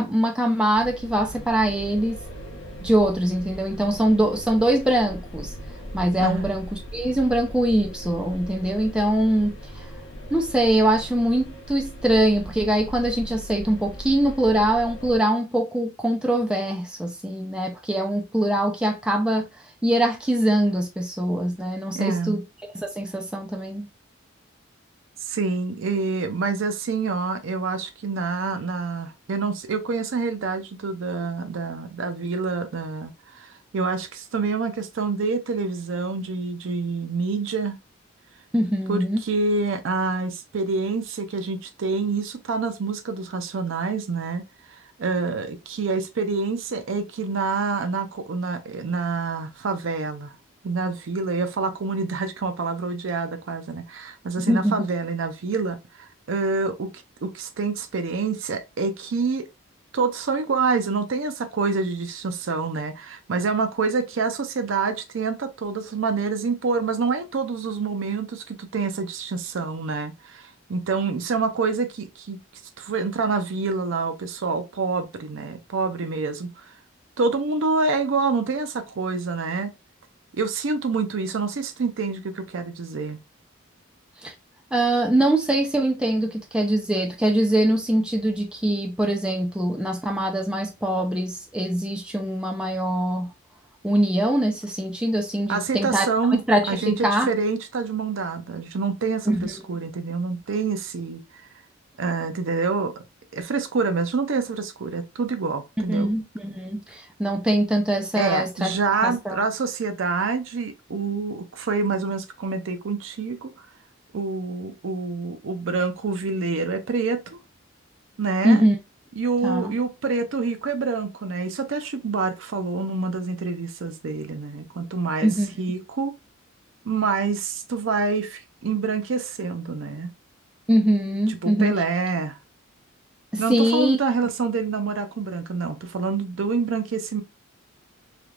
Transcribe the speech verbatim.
uma camada que vá separar eles de outros, entendeu? Então são, do, são dois brancos, mas é um branco X e um branco Y, entendeu? Então, não sei, eu acho muito estranho, porque aí quando a gente aceita um pouquinho o plural, é um plural um pouco controverso, assim, né? Porque é um plural que acaba hierarquizando as pessoas, né? Não sei se É. tu tem essa sensação também. Sim, e- mas assim, ó, eu acho que na, na eu não sei- eu conheço a realidade do, da, da, da vila, da, eu acho que isso também é uma questão de televisão, de, de mídia, Uhum. porque a experiência que a gente tem, isso tá nas músicas dos Racionais, né? Eh, que a experiência é que na, na, co- na, na favela e na vila, eu ia falar comunidade, que é uma palavra odiada quase, né? Mas assim, na favela e na vila, eh, o que, o que se tem de experiência é que todos são iguais, não tem essa coisa de distinção, né? Mas é uma coisa que a sociedade tenta todas as maneiras impor, mas não é em todos os momentos que tu tem essa distinção, né? Então, isso é uma coisa que, que, que se tu for entrar na vila lá, o pessoal pobre, né? Pobre mesmo. Todo mundo é igual, não tem essa coisa, né? Eu sinto muito isso, eu não sei se tu entende o que que eu quero dizer. Ah, não sei se eu entendo o que tu quer dizer. Tu quer dizer no sentido de que, por exemplo, nas camadas mais pobres existe uma maior união nesse sentido, assim, A de tentar não aceitação, a gente é estratificar. diferente, tá de mão dada. A gente não tem essa frescura, entendeu? Não tem esse, ah, entendeu? É frescura mesmo, a gente não tem essa frescura, é tudo igual, entendeu? Uhum, uhum. Não tem tanto essa É, já para a estratificação. sociedade, o, foi mais ou menos o que eu comentei contigo, o, o, o branco vileiro é preto, né? Uhum, E o, tá. e o preto rico é branco, né? Isso até Chico Buarque falou numa das entrevistas dele, né? Quanto mais Uhum, rico, mais tu vai fi- embranquecendo, né? uhum, Tipo o uhum. Pelé. Não tô falando Sim, da relação dele namorar com branca, não. Tô falando do embranquecimento.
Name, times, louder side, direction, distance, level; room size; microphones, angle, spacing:
voice 1, 0.0-2.2 2.8-5.5 5.9-9.9 10.3-19.5 19.8-22.4 22.7-23.9 38.5-39.2 54.4-54.9 84.2-84.3 84.7-93.3 93.8-96.1 96.5-97.3 99.3-99.5 105.9-108.7 109.0-109.4 118.4-118.8 119.4-119.7 125.2-125.5 130.7-131.7 133.3-134.0, right 1 dB, 5° right, 0.5 m, -23 dB
sound 1, 0.7-15.2, right 1 dB, 65° left, 0.8 m, -39 dB
voice 2, 6.2-6.5 21.9-22.4 25.3-37.8 38.9-44.4 45.0-50.3 50.6-56.9 57.2-59.5 59.9-72.4 72.8-76.6 77.2-79.7 80.3-83.2 95.5-96.4 96.7-101.2 102.0-102.9 103.3-106.1 108.2-113.5 114.1-117.4 118.2-118.6 119.2-125.3 125.6-126.2 126.9-130.1 131.4-132.4 133.4-137.2, right 4 dB, 70° right, 0.5 m, -27 dB
3.3 x 2.9 x 2.3 m
head